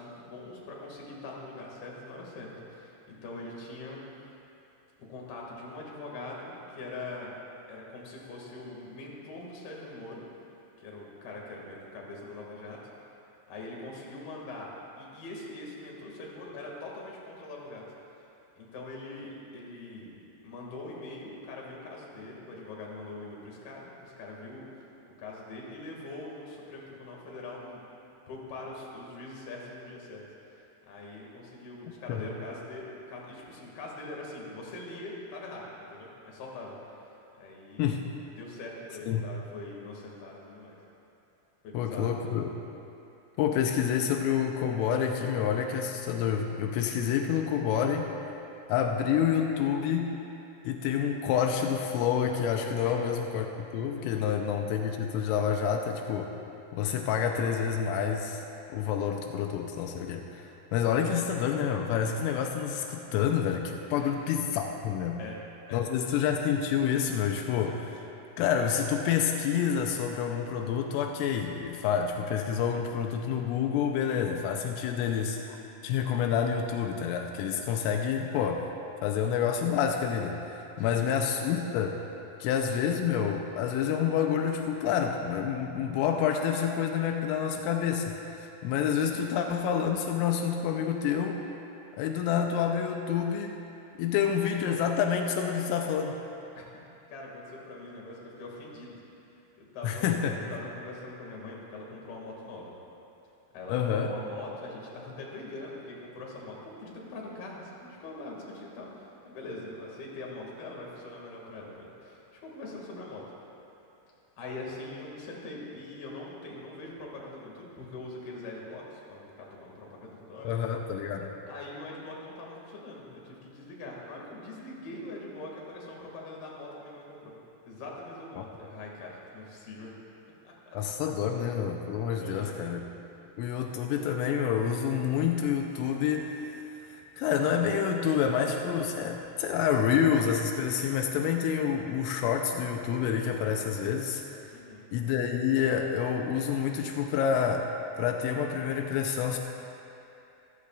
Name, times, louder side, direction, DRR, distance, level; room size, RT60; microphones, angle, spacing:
voice 1, 0.0-4.0 5.0-7.3 7.7-10.2 10.8-12.8 13.5-17.8 18.1-18.3 18.6-20.1 20.4-27.8 28.3-30.2 30.5-37.1 37.4-38.0 38.4-40.8 41.6-42.3 52.8-53.0 64.0-64.1 65.2-65.4 65.7-66.1 80.8-81.0 96.5-96.7 97.1-99.0 99.3-102.7 103.5-113.2 114.4-120.5 121.5-127.4 127.7-129.9 130.4-130.8 132.2-132.6 144.5-144.9, left 2 dB, 55° left, -2 dB, 3.7 m, -43 dB
voice 2, 41.7-42.6 43.4-48.1 48.7-50.2 50.6-56.3 56.7-58.4 58.7-65.2 65.7-68.0 68.4-78.7 79.0-82.0 82.4-91.4 92.0-93.6 94.0-96.2 99.8-100.4 103.7-104.1 120.4-121.3 128.4-128.5 130.7-132.9 133.4-136.5 136.8-144.2 144.9-147.7 148.0-149.4, left 8 dB, 85° left, 3 dB, 3.3 m, -28 dB
27.0 x 15.0 x 2.5 m, 2.9 s
omnidirectional pair, 5.9 m